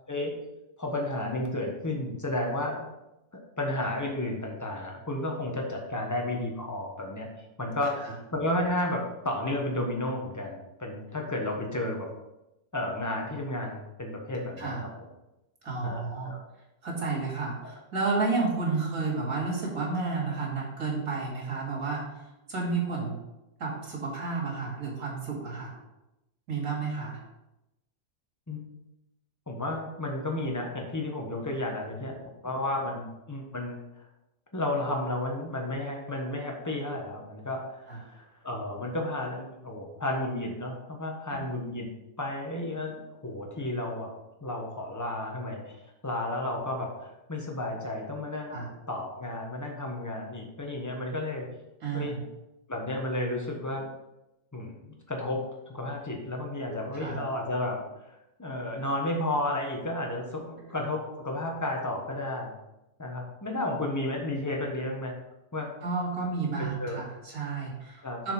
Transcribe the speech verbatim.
เอ๊ะพอปัญหาหนึ่งเกิดขึ้นแสดงว่าปปัญหาอื่นๆต่างๆอะคุณก็คงจะจัดการได้ไม่ดีพอแบบเนี้ยมันก็อะฮะมันก็ค่อนข้างแบบต่อเนื่องเป็นโดมิโนเหมือนกันเป็นถ้าเกิดเราไปเจอแบบเอ่องานที่ทำงานเป็นประเภทแบบเนี้ยครับค่ะผมอ๋ออะฮะเข้าใจเลยค่ะแล้วแล้วอย่างคุณเคยแบบว่ารู้สึกว่างานน่ะค่ะหนักเกินไปไหมคะแบบว่าจนมีผลกับสุขภาพอะค่ะหรือความสุขอะค่ะมีบ้างไหมคะอืม ผมว่ามันก็มีนะอย่างที่ที่ผมยกตัวอย่างอันเมื่อกี้ผมก็ว่ามันอืมมันเราทำแล้วมันมันไม่แฮปมันไม่แฮปปีเท่าไรอะครับมันก็ค่ะเอ่อมันก็พาลโอ้โฮพาลหงุดหงิดเนาะเพราะว่าพาลหงุดหงิดไปเฮ้ยแล้วโอ้โฮทีเราแบบเราขอลาทำไมลาแล้วเราก็แบบไม่สบายใจต้องมานั่งค่ะตอบงานมานั่งทำงานอีกแล้วอย่างเงี้ยมันก็เลยอาเฮ้ยแบบเนี้ยมันเลยรู้สึกว่าอืมกระทบสุขภาพจิตแล้วบางทีอาจจะเฮ้ยเราค่ะอาจจะแบบ เอ่อนอนไม่พออะไรอีกก็อาจจะสุกระทบสุขภาพกายต่อก็ได้นะครับไม่ทราบของคุณมีไหมมีเคสแบบนี้บ้างไหมว่าก็ก็มีบ้างเคยเจอค่ะใช่ครับก็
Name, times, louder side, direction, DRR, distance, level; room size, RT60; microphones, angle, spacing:
voice 1, 0.8-2.8 3.6-7.3 7.6-12.1 12.7-14.9 15.8-16.4 28.5-28.6 29.5-32.2 32.4-33.8 34.5-41.9 42.2-44.1 44.4-48.6 48.9-51.5 51.9-52.1 52.7-53.8 54.5-55.4 55.7-57.9 58.4-62.5 63.0-65.1 65.5-65.7 66.6-67.0 68.0-68.2, left 1 dB, 15° left, 0 dB, 1.2 m, -32 dB
voice 2, 15.6-16.3 16.8-22.0 22.5-23.2 23.6-25.7 26.5-27.2 37.9-38.0 41.3-41.4 48.5-48.7 51.8-52.2 56.9-57.2 65.8-68.3, right 4 dB, 65° right, -3 dB, 2.9 m, -31 dB
6.7 x 4.7 x 5.3 m, 0.93 s
omnidirectional pair, 1.6 m